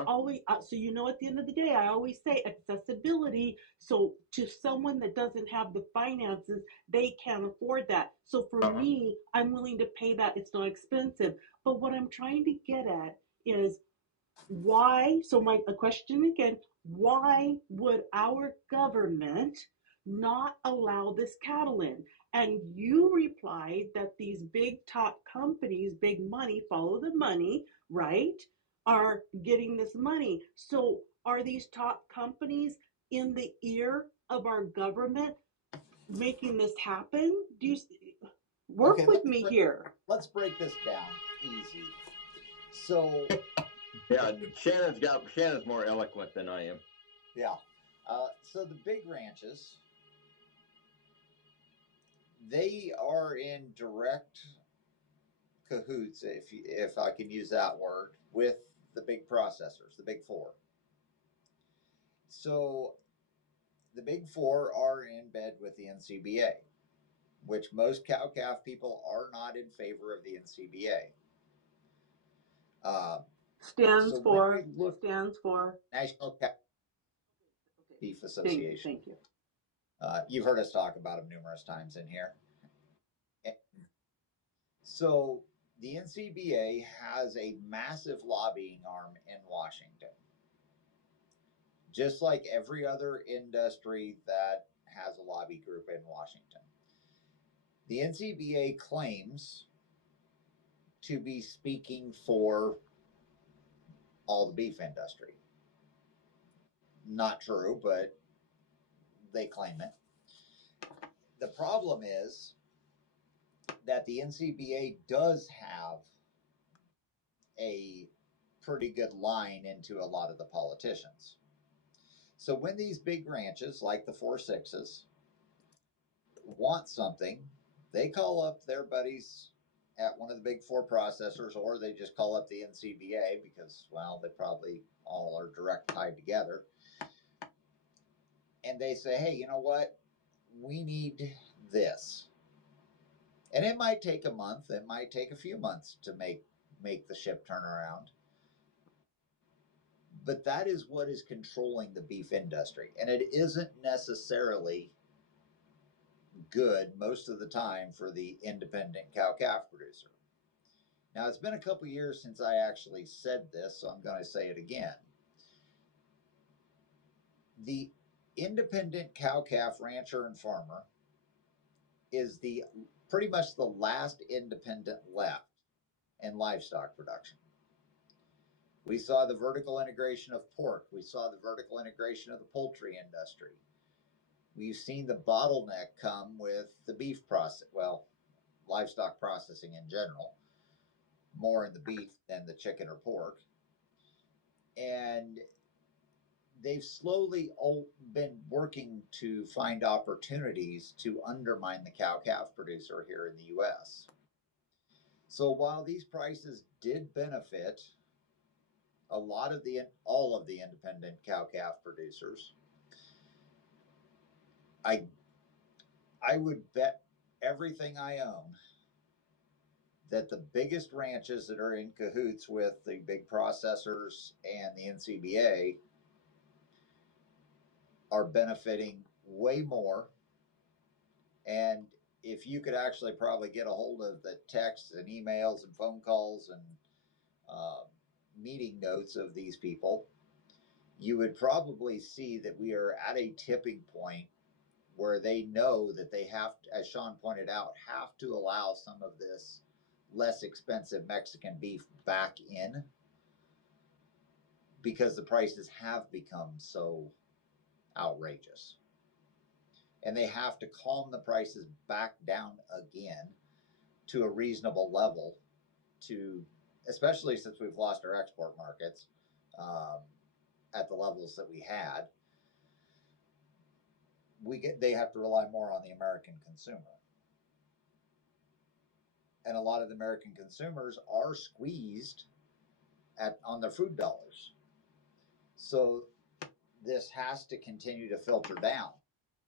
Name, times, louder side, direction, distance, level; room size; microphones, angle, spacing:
voice 1, 0.0-2.4 2.7-3.5 3.8-6.6 6.9-11.3 11.7-13.1 13.5-13.7 14.5-16.6 16.8-19.6 20.1-22.0 22.3-27.6 27.9-28.3 28.9-31.0 31.2-32.7 33.1-34.0 34.3-35.3 36.1-38.1 38.7-39.8 73.6-74.6 75.0-75.7 78.4-79.0, right 5 dB, 40° right, 0.6 m, -30 dB
voice 2, 36.1-36.5 38.8-39.1 40.1-42.1 42.7-43.3 47.4-47.6 48.1-49.8 52.4-54.5 55.7-58.5 58.9-60.5 62.3-62.9 63.9-66.6 67.4-71.1 72.8-73.2 74.1-74.9 75.9-76.5 78.0-78.9 80.0-82.3 83.7-83.8 84.8-85.4 85.8-90.1 91.9-94.6 94.9-96.3 97.9-99.6 101.0-102.7 104.3-105.3 107.0-108.1 109.2-109.9 110.3-110.4 110.8-111.0 111.4-112.5 113.8-116.0 117.6-118.1 118.6-121.3 122.4-125.0 126.4-127.5 127.9-129.5 130.0-134.8 135.1-136.6 136.8-137.1 138.6-139.9 140.5-142.3 143.5-146.4 146.8-148.1 150.1-154.9 156.3-160.0 161.1-165.0 167.6-167.9 168.4-170.8 172.1-175.4 176.2-177.3 178.9-183.5 184.6-188.0 188.7-190.3 191.3-193.3 194.8-195.5 196.6-204.1 205.3-207.9 209.1-212.5 212.9-213.1 214.8-215.1 216.2-216.9 217.4-218.7 220.1-225.7 228.1-230.1 231.4-231.9 232.2-236.7 237.5-237.8 238.3-240.0 241.0-244.2 244.9-249.6 250.1-252.8 254.8-257.1 258.0-258.7 260.0-263.3 264.1-265.3 266.0-266.4 266.8-269.0 269.6-270.0 270.7-272.1 274.4-276.9 279.4-282.1 283.2-284.5 285.6-286.0 286.8-288.9, left 6 dB, 65° left, 0.8 m, -35 dB
sound 1, 40.4-51.7, left 2 dB, 10° left, 0.9 m, -49 dB
voice 3, 44.1-46.8, left 5 dB, 30° left, 0.5 m, -31 dB
2.3 x 2.1 x 3.2 m
cardioid pair, 105°, 46 cm